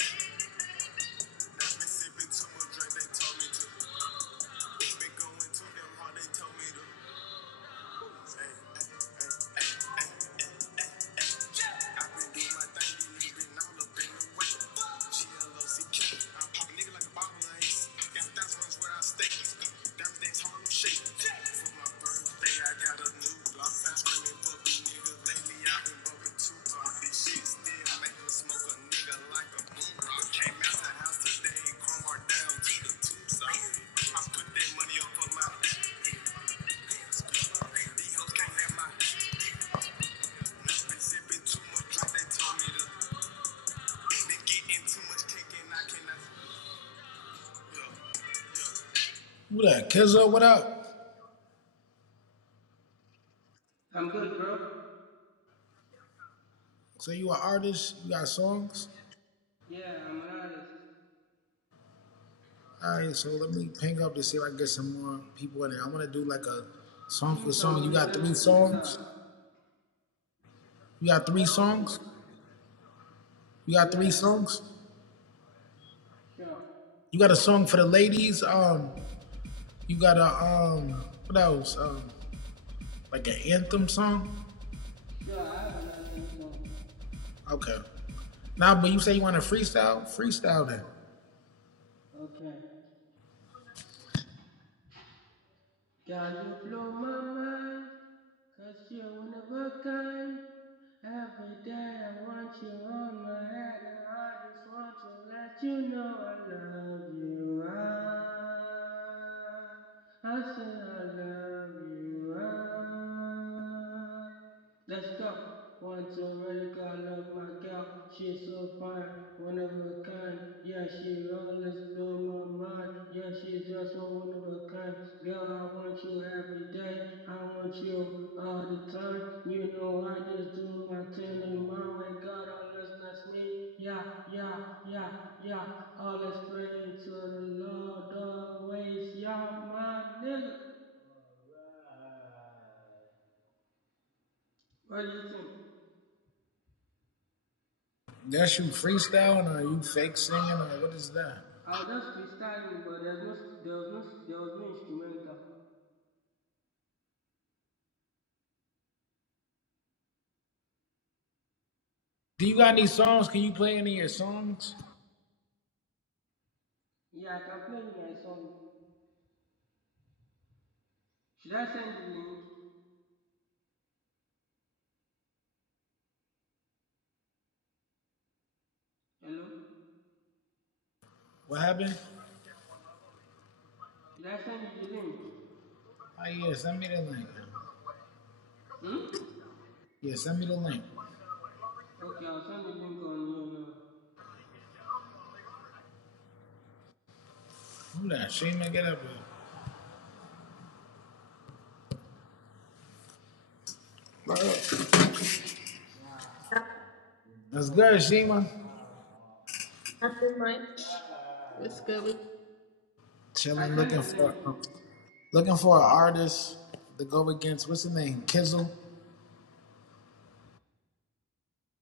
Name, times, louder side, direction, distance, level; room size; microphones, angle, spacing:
voice 1, 0.0-49.2 49.5-50.6 57.0-58.9 62.8-66.7 67.0-69.0 71.0-72.0 73.7-74.6 75.8-75.9 77.1-78.9 79.9-81.0 81.3-82.1 83.1-84.3 87.5-87.8 88.6-90.9 93.8-94.2 148.2-151.4 151.7-151.8 162.4-164.9 181.5-182.9 186.0-188.0 190.0-192.2 194.2-194.4 194.7-195.8 197.5-200.8 203.7-203.8 204.2-206.3 207.5-208.5 209.5-209.9 213.3-214.3 215.3-216.6 217.0-218.7, left 6 dB, 75° left, 0.5 m, -29 dB
voice 2, 53.9-54.6 59.7-60.7 67.1-68.9 71.3-71.9 73.8-74.1 76.3-76.6 85.1-86.6 88.2-88.3 92.1-92.6 94.0-94.2 94.9-95.1 96.0-97.9 98.6-100.4 101.0-109.8 110.2-114.3 114.9-115.4 115.8-119.1 119.4-128.1 128.4-133.5 133.8-135.1 135.4-140.6 141.0-143.1 144.9-145.5 151.6-155.4 167.1-168.5 171.4-172.4 179.2-179.5 184.2-185.1 188.8-189.1 192.0-193.7 205.9-206.6 207.2-207.8 208.6-209.5 210.8-212.1 213.5-214.3 214.9-215.3, equal, 40° right, 2.7 m, -39 dB
sound 1, 78.9-89.8, equal, 20° right, 0.9 m, -42 dB
voice 3, 210.0-211.0 211.6-212.1, left 4 dB, 30° left, 1.0 m, -31 dB
24.0 x 22.5 x 5.3 m
head